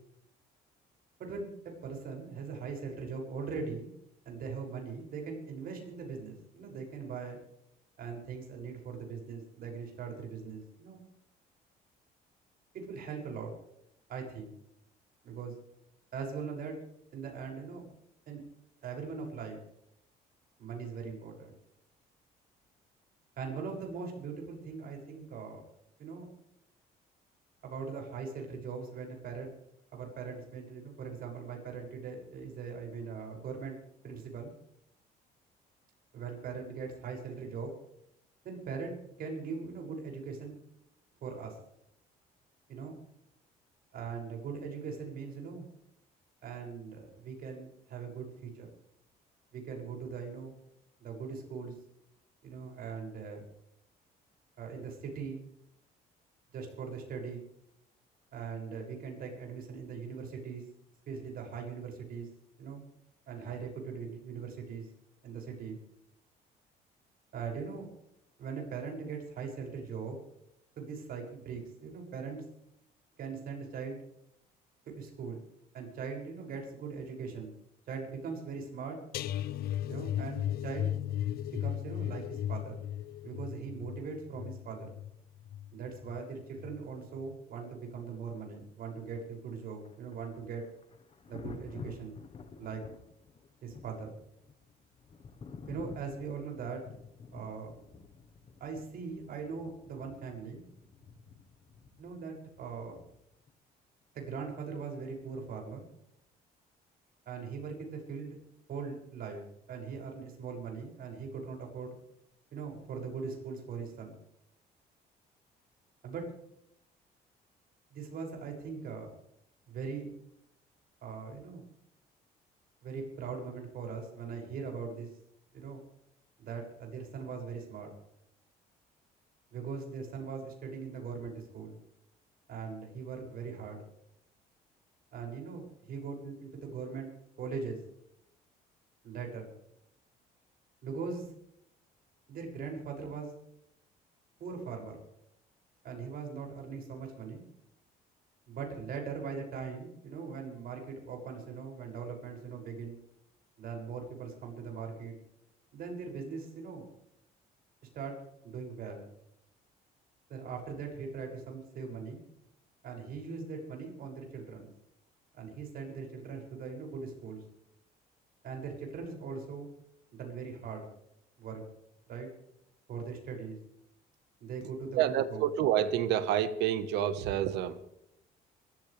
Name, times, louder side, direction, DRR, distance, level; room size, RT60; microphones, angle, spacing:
voice 1, 1.2-3.9 4.2-7.4 8.0-11.0 12.7-13.5 14.1-14.5 15.2-15.6 16.1-16.7 17.1-17.8 18.3-18.4 18.8-19.6 20.6-21.5 23.4-25.6 26.0-26.3 27.6-29.5 29.9-33.8 34.0-34.5 36.1-37.7 38.4-40.6 41.2-41.6 42.7-43.0 43.9-45.7 46.4-48.7 49.5-50.5 51.0-51.7 52.4-53.4 54.6-55.4 56.5-57.4 58.3-60.6 61.1-62.3 62.6-62.8 63.3-64.8 65.2-65.8 67.3-67.9 68.4-70.2 70.8-72.4 73.2-74.0 74.9-75.4 75.7-77.5 77.9-79.0 79.9-80.9 81.5-82.8 83.2-85.0 85.7-90.6 91.3-92.2 92.6-92.8 93.6-94.2 95.7-96.8 97.3-97.8 98.6-100.6 102.0-103.0 104.1-105.8 107.2-108.4 108.7-109.4 109.7-112.0 112.5-114.2 116.0-116.2 117.9-119.1 119.7-120.1 121.0-121.6 122.8-125.1 125.5-125.8 126.4-127.9 129.5-131.8 132.5-133.8 135.1-137.1 137.4-137.8 139.0-139.5 140.8-141.3 142.3-143.3 144.4-145.0 145.8-147.4 148.5-153.0 153.6-155.1 155.7-156.9 157.9-158.2 158.4-159.0 160.3-162.2 162.8-164.7 165.3-167.4 168.4-169.7 170.1-170.9 171.4-171.6 172.1-172.3 172.9-173.6 174.4-175.4, right 5 dB, 60° right, 1 dB, 6.8 m, -40 dB
sound 1, 79.1-86.2 86.6-86.9 87.2-87.3, left 11 dB, 65° left, 0.5 m, -36 dB
Thunder, 89.8-103.5 105.1-105.4, left 5 dB, 35° left, 1.3 m, -51 dB
voice 2, 174.9-177.8, right 10 dB, 90° right, 12 dB, 1.4 m, -28 dB
25.5 x 15.0 x 3.4 m, 0.76 s
cardioid pair, 110°, 17 cm